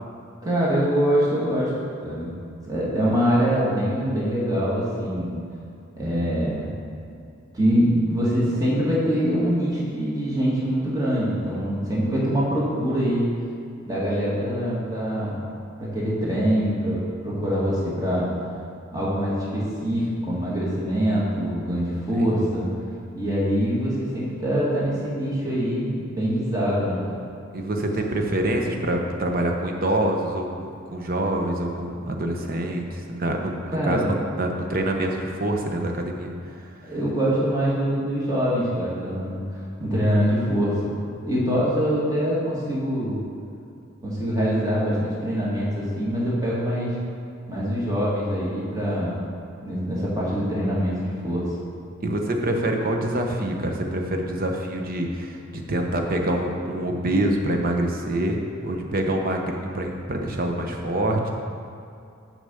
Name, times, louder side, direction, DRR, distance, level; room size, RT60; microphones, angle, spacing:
voice 1, 0.4-1.7 2.0-2.3 2.6-5.3 6.0-6.7 7.5-13.4 13.8-15.4 15.8-18.3 18.9-22.7 23.1-27.2 33.7-34.1 36.8-40.9 41.2-43.2 44.0-47.0 47.5-49.2 49.6-51.5, equal, 20° right, -7 dB, 1.8 m, -24 dB
voice 2, 27.5-36.3 36.6-36.7 52.0-58.4 58.6-61.3, right 1 dB, 45° right, 2 dB, 0.9 m, -26 dB
6.7 x 5.1 x 6.8 m, 2.5 s
head